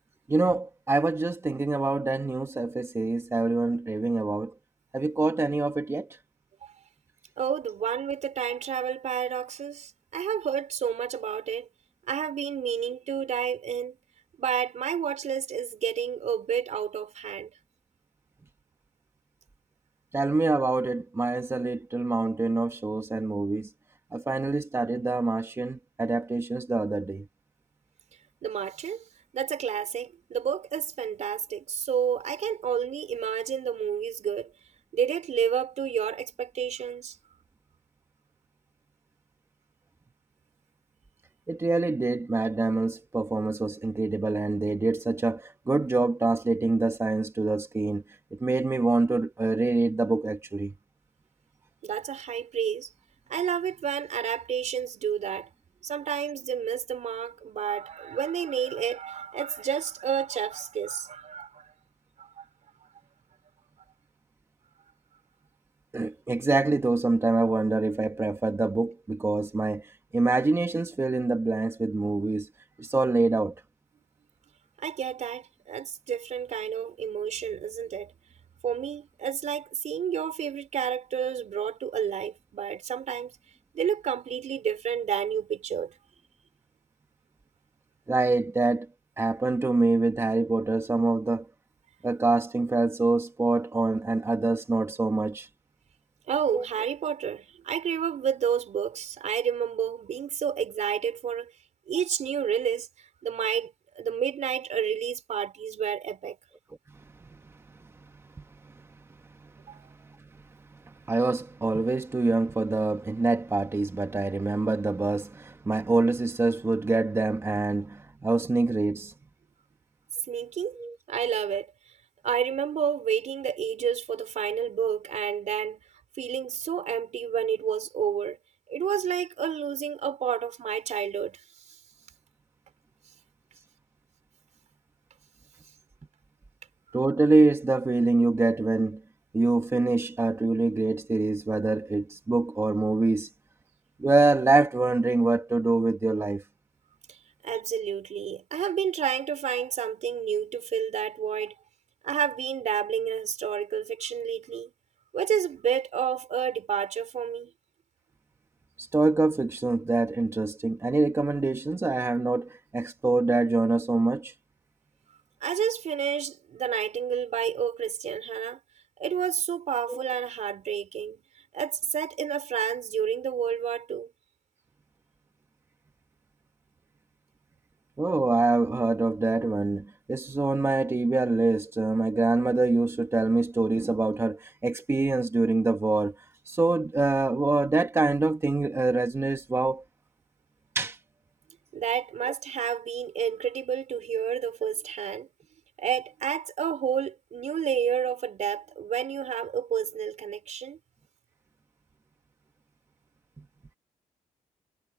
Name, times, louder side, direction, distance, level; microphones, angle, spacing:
voice 1, 0.3-4.5 4.9-6.1 20.1-23.7 24.1-27.3 41.5-48.0 48.4-50.7 65.9-69.8 70.1-72.5 72.8-73.5 88.1-88.9 89.2-91.5 92.0-95.5 96.5-96.6 108.6-108.7 109.7-109.8 110.9-119.1 120.8-120.9 136.9-139.0 139.3-143.3 144.0-146.4 158.8-164.3 169.9-170.0 178.0-186.1 186.5-189.8 190.8-191.0, right 3 dB, 20° right, 1.8 m, -25 dB
voice 2, 7.4-11.7 12.1-14.0 14.4-17.5 28.4-29.0 29.3-34.5 34.9-37.2 51.8-52.9 53.3-55.5 55.8-61.7 62.2-62.4 74.8-78.1 78.6-83.3 83.7-85.9 96.3-101.5 101.9-102.9 103.2-106.4 109.7-109.8 120.3-120.8 121.1-121.7 122.2-125.8 126.2-128.4 128.7-131.4 147.4-151.5 152.0-154.7 155.1-157.5 165.4-168.6 169.0-171.2 171.5-174.1 191.7-195.3 195.8-200.8, right 8 dB, 65° right, 4.5 m, -30 dB
wide cardioid pair, 140°, 13 cm